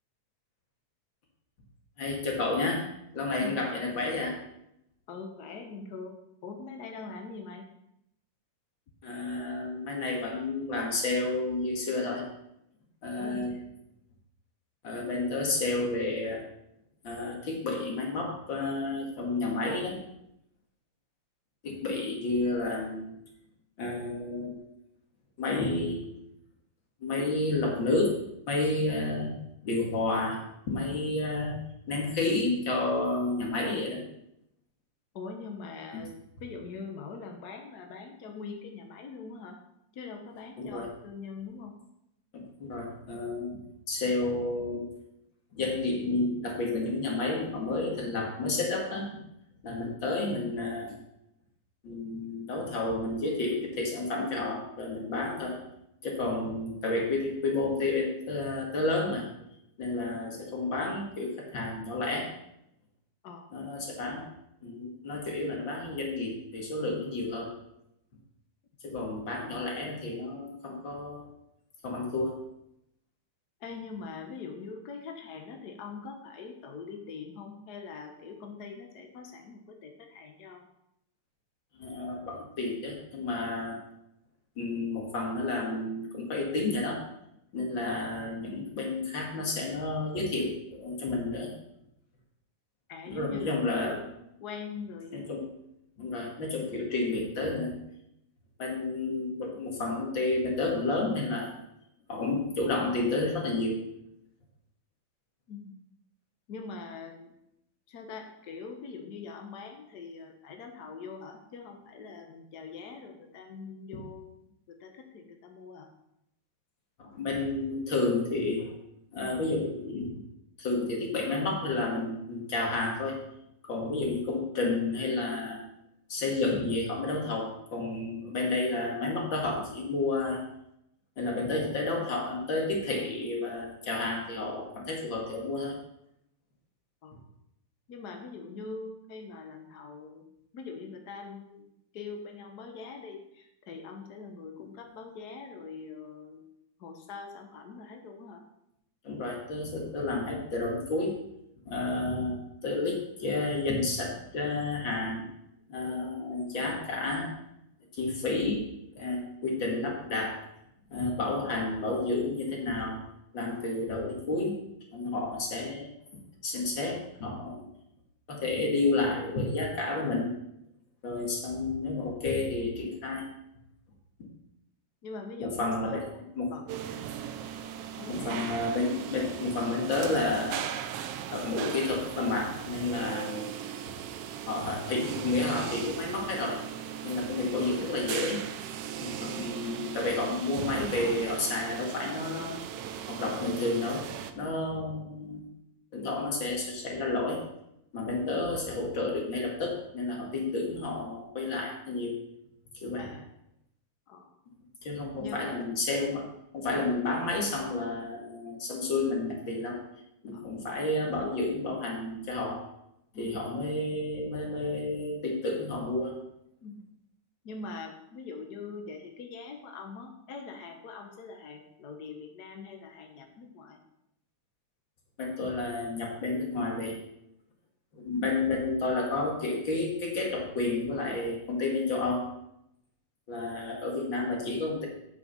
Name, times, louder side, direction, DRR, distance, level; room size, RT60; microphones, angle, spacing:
voice 1, 2.0-2.8 3.1-4.4 9.0-12.3 13.0-13.5 14.8-16.4 17.0-20.0 21.6-23.1 23.8-24.5 25.4-26.1 27.0-28.2 28.5-29.3 29.6-30.4 30.7-31.6 31.9-34.0 35.9-36.0 40.6-40.9 42.3-43.6 43.9-44.9 45.5-49.2 49.6-51.0 51.8-55.6 56.0-59.2 59.8-62.3 63.5-64.3 64.6-67.5 68.8-71.3 71.8-72.4 81.7-83.8 84.6-87.0 87.5-91.5 93.1-94.0 95.1-95.5 96.0-97.8 98.6-101.6 102.1-103.8 117.0-118.7 119.1-120.2 120.6-123.2 123.6-125.7 126.1-130.4 131.2-135.8 149.0-151.2 151.7-155.2 155.7-157.3 157.9-158.7 158.9-160.4 160.9-163.0 163.3-164.6 164.9-165.9 166.4-167.7 168.3-170.3 171.0-173.3 175.4-176.1 176.3-176.5 178.1-180.7 181.3-183.5 184.5-186.6 187.0-188.5 189.0-192.6 193.1-194.1 194.4-195.5 195.9-197.4 197.9-202.2 202.8-203.1 204.8-206.3 206.5-209.8 210.2-212.6 213.2-216.1 225.2-227.0 227.9-232.3 233.3-234.9, left 2 dB, 45° left, -1 dB, 2.4 m, -31 dB
voice 2, 5.1-7.6 13.2-13.7 35.1-39.6 39.9-41.8 63.2-63.5 73.6-80.7 92.9-94.1 94.4-95.4 105.5-105.8 106.5-107.4 107.9-115.9 137.0-137.3 137.9-140.2 140.5-141.7 141.9-146.4 146.8-148.4 175.0-176.3 176.5-176.7 178.0-178.6 203.0-203.3 204.1-204.3 205.2-205.6 210.3-210.5 213.1-213.4 216.6-216.8 217.4-223.8, left 4 dB, 85° left, 4 dB, 0.8 m, -43 dB
sound 1, 176.7-194.3, right 9 dB, 85° right, 1.3 m, -38 dB
8.7 x 6.6 x 5.5 m, 0.79 s
omnidirectional pair, 3.4 m